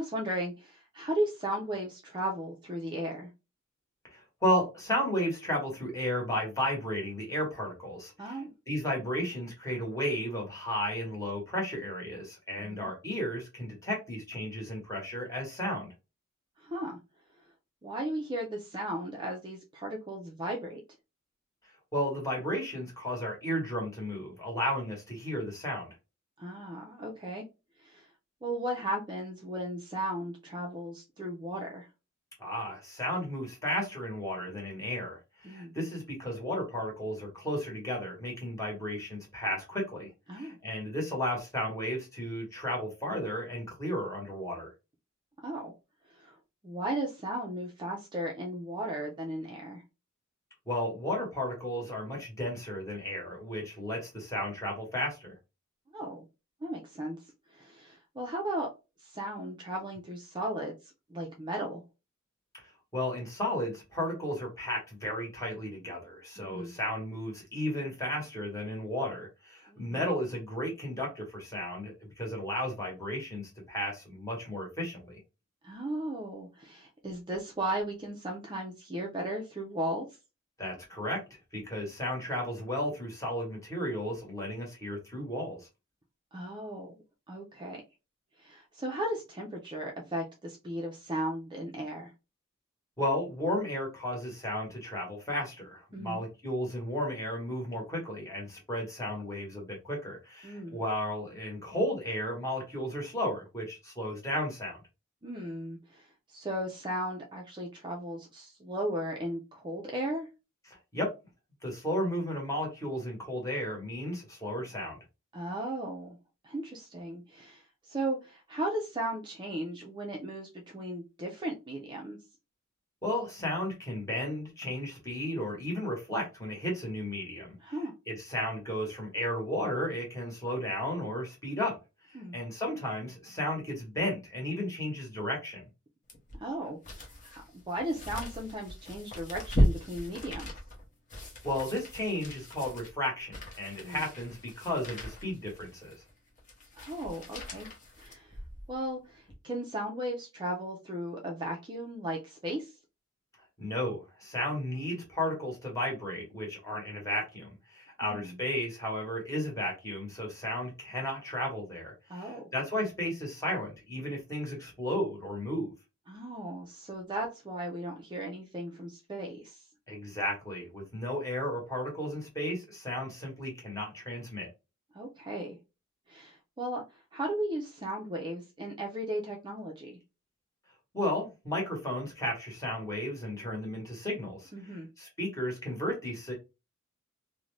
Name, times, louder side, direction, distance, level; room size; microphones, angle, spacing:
voice 1, 0.0-3.3 8.2-8.5 12.6-12.9 16.6-17.0 17.8-20.8 26.4-27.4 27.8-28.1 28.4-31.9 35.4-35.7 40.3-40.6 45.4-45.7 46.2-46.4 46.6-49.8 55.9-56.2 56.6-57.2 57.5-58.7 59.0-60.7 61.1-61.8 66.4-66.7 69.7-70.0 75.6-80.1 86.3-86.9 87.3-87.8 88.4-92.1 95.9-96.3 100.4-100.8 105.2-110.3 115.3-116.2 116.4-122.2 127.6-127.9 132.1-132.4 136.4-140.5 143.8-144.0 146.7-147.7 148.0-148.4 148.7-152.7 158.0-158.4 162.1-162.4 166.1-169.6 174.9-175.6 176.1-176.8 177.1-180.0 184.5-184.9, right 1 dB, 25° right, 0.4 m, -36 dB
voice 2, 4.1-8.4 8.7-15.9 21.9-25.9 32.4-44.7 50.7-55.3 62.9-75.2 80.6-81.2 81.5-85.6 93.0-104.8 110.7-111.1 111.6-115.0 123.0-127.6 128.1-131.8 132.1-135.6 141.4-146.0 153.6-165.7 169.9-174.5 180.9-186.3, left 1 dB, 15° left, 1.1 m, -34 dB
sound 1, 136.1-148.7 149.2-149.3, equal, 40° left, 0.8 m, -35 dB
2.5 x 2.1 x 3.1 m
head